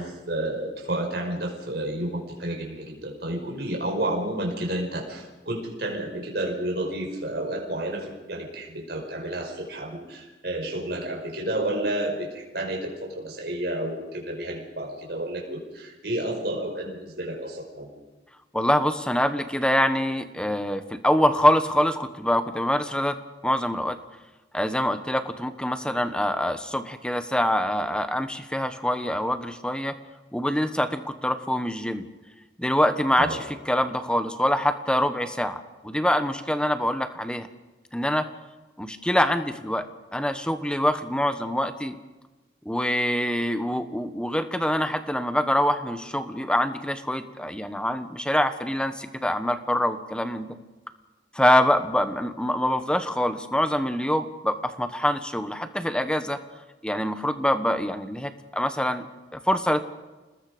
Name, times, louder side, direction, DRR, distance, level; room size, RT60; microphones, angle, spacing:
voice 1, 0.0-17.9 33.2-33.4, right 1 dB, 60° right, 0 dB, 5.4 m, -31 dB
voice 2, 18.5-23.2 23.4-24.0 24.5-29.9 30.3-32.1 32.6-37.5 37.9-38.3 38.8-39.8 40.1-42.0 42.6-50.6 51.3-56.4 56.8-59.1 59.3-59.8, left 1 dB, 5° left, 9 dB, 1.2 m, -25 dB
29.0 x 20.0 x 5.1 m, 1.2 s
head